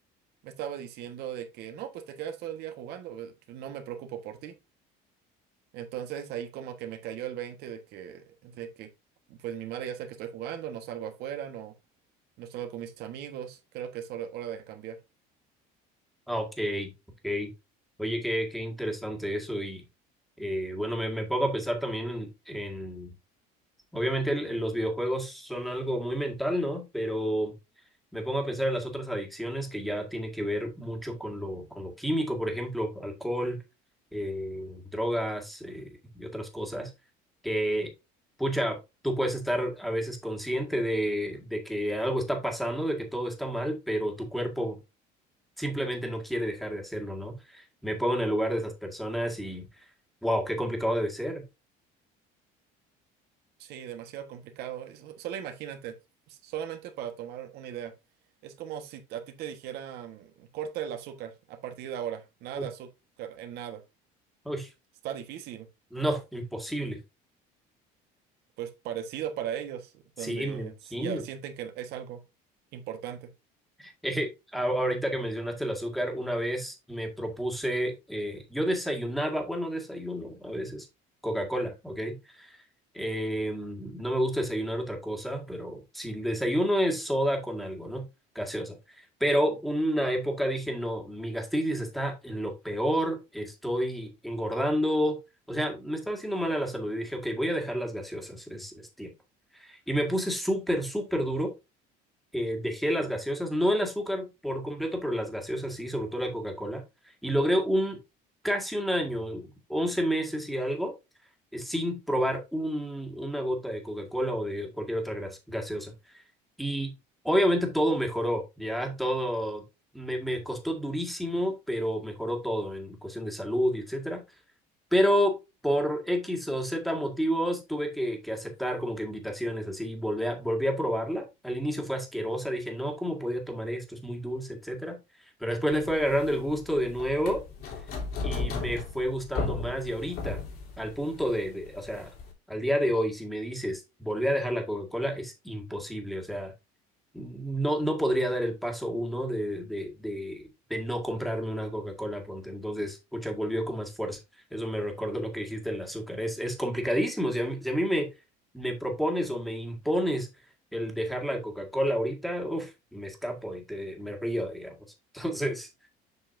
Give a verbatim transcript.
Me estaba diciendo de que no, pues te quedas todo el día jugando, eh, no me preocupo por ti. Entonces ahí como que me cayó el veinte de que, de que pues mi madre ya sabe que estoy jugando, no salgo afuera, no, no salgo con mis amigos, creo que es hora, hora de cambiar. Ah, ok, ok. Oye, qué, qué interesante eso. Y eh, bueno, me, me pongo a pensar también en, en- obviamente el- los videojuegos son algo muy mental, ¿no? Pero me pongo a pensar en las otras adicciones que ya tiene que ver mucho con lo, con lo químico, por ejemplo, alcohol, eh, drogas eh, y otras cosas, que, pucha, tú puedes estar a veces consciente de, de que algo está pasando, de que todo está mal, pero tu cuerpo simplemente no quiere dejar de hacerlo, ¿no? Me pongo en el lugar de esas personas y, wow, qué complicado debe ser. Sí, demasiado complicado. Eso- solo imagínate, solamente para tomar una idea. Es como si a ti te dijeran, corta el azúcar a partir de ahora, nada de azúcar en nada. Uy, Está difícil, no, imposible. pues parecido para ellos, Sí, me donde ya imagino. sienten que es algo importante. Eh, a- ahorita que mencionaste el azúcar, una vez me propuse, eh, yo desayunaba, bueno, desayuno a veces Coca-Cola, ¿ok? Eh, no me gusta desayunar otra cosa, pero si el desayuno es soda con algo, ¿no? Gaseosa. Pero una época dije, no, mi gastritis está en lo peor, estoy engordando, o sea, me estaba haciendo mal a la salud y dije, ok, voy a dejar las gaseosas, es, es tiempo. Y me puse súper, súper duro, eh, dejé las gaseosas, no el azúcar por completo, pero las gaseosas sí, sobre todo la Coca-Cola, y logré un casi un año, once meses y algo, eh, sin probar un- una gota de Coca-Cola o de cualquier otra gas- gaseosa. Y obviamente todo mejoró, ya todo me, me costó durísimo, pero mejoró todo en cuestión de salud y etcétera. Pero por X o Z motivos tuve que, que aceptar como que invitaciones así, volví a, volví a probarla. Al inicio fue asquerosa, dije, no, ¿cómo podía tomar esto? Es muy dulce, etcétera. Pero después le fue agarrando el gusto de nuevo y me fue gustando más. Y ahorita, al punto de, de- o sea, al día de hoy, si me dices, volví a dejar la Coca-Cola, es imposible. O sea, no, no podría dar el paso uno de, de, de, de no comprarme una Coca-Cola, ponte. Entonces, pucha, volvió con más fuerza. Eso me recuerdo lo que dijiste del azúcar. Es, es complicadísimo. Si a mí, si a mí me, me propones o me impones el dejar la Coca-Cola ahorita, uff, me escapo y te, me río, digamos. Entonces...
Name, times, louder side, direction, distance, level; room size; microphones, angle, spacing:
voice 1, 0.4-4.6 5.7-8.9 9.3-11.7 12.4-15.0 53.6-56.0 56.3-57.9 58.4-62.9 63.2-63.8 65.0-65.7 68.6-72.2 72.7-73.3, right 10 dB, 70° right, 1.3 m, -38 dB
voice 2, 16.3-16.9 17.2-17.5 18.0-19.8 20.4-23.1 23.9-27.5 28.1-33.6 34.1-36.9 37.4-37.9 38.4-38.8 39.0-44.8 45.6-49.8 50.2-51.4 62.6-62.7 64.5-64.7 65.9-67.0 70.2-71.2 73.8-80.9 81.2-82.6 82.9-88.1 88.4-95.2 95.5-99.1 99.5-101.5 102.3-106.8 107.2-108.0 108.4-110.9 111.5-116.2 116.6-116.9 117.2-119.6 119.9-124.2 124.9-125.4 125.6-135.0 135.4-137.4 138.2-140.4 140.8-142.1 142.5-146.5 147.1-154.2 154.5-158.1 158.5-160.3 160.7-164.8 165.1-165.7, equal, ahead, 1.8 m, -30 dB
sound 1, 135.7-142.3, left 4 dB, 60° left, 3.2 m, -36 dB
7.7 x 5.7 x 2.6 m
cardioid pair, 130°, 18 cm